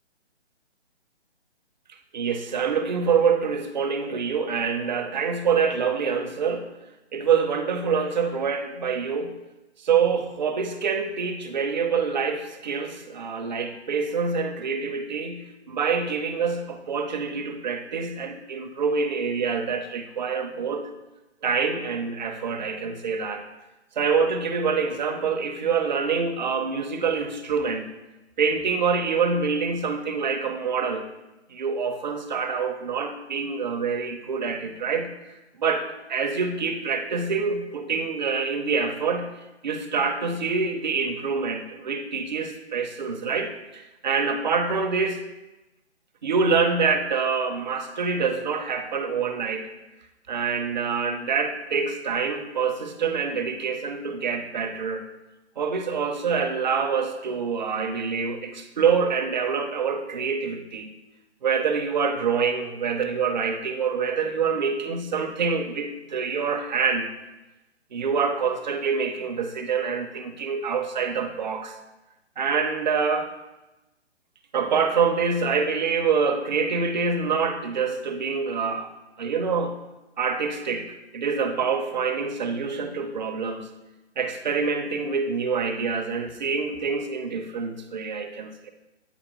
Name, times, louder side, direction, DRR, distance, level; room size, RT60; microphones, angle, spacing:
voice 1, 2.1-6.7 7.1-9.3 9.8-20.9 21.4-23.5 24.0-27.9 28.4-31.1 31.5-35.1 35.6-39.3 39.6-45.2 46.2-49.7 50.3-55.0 55.6-60.9 61.4-67.1 67.9-71.8 72.4-73.3 74.5-78.9 79.2-79.7 80.2-83.7 84.2-88.7, right 5 dB, 40° right, 7 dB, 0.6 m, -26 dB
8.8 x 4.5 x 2.9 m, 1.0 s
figure-of-eight pair, 145°, 34 cm